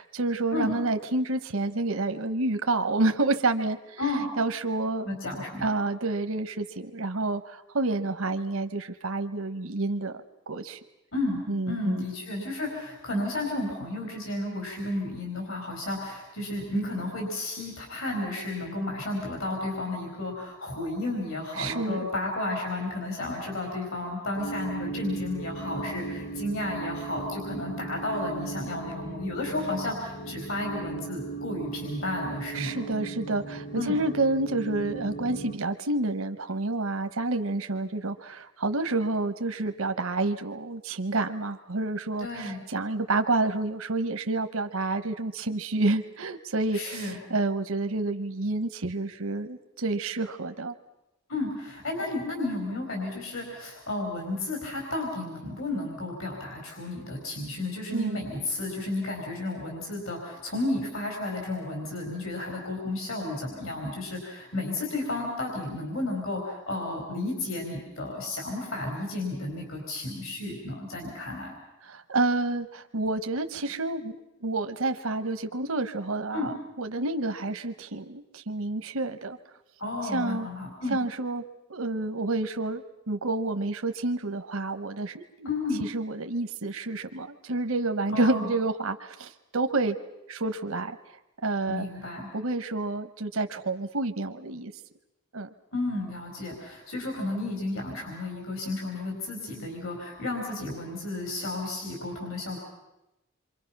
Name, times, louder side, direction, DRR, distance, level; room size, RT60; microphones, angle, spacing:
voice 1, 0.0-4.1 4.4-5.1 5.6-10.1 10.5-10.8 11.5-12.1 21.6-22.1 32.5-50.7 57.9-58.2 71.8-79.4 80.1-80.5 80.9-81.4 81.7-85.5 85.8-90.0 90.3-91.9 92.3-94.7 95.3-95.5, right 2 dB, 80° right, 8 dB, 0.9 m, -29 dB
voice 2, 5.0-5.7 11.1-32.7 33.7-34.0 42.2-42.6 46.7-47.2 51.3-71.5 76.3-76.5 79.8-81.0 85.4-85.8 88.1-88.5 91.7-92.3 95.7-102.6, left 2 dB, 75° left, 1 dB, 4.6 m, -32 dB
sound 1, 24.3-35.6, right 3 dB, 55° left, 2.2 m, -37 dB
28.0 x 24.5 x 5.9 m, 0.94 s
head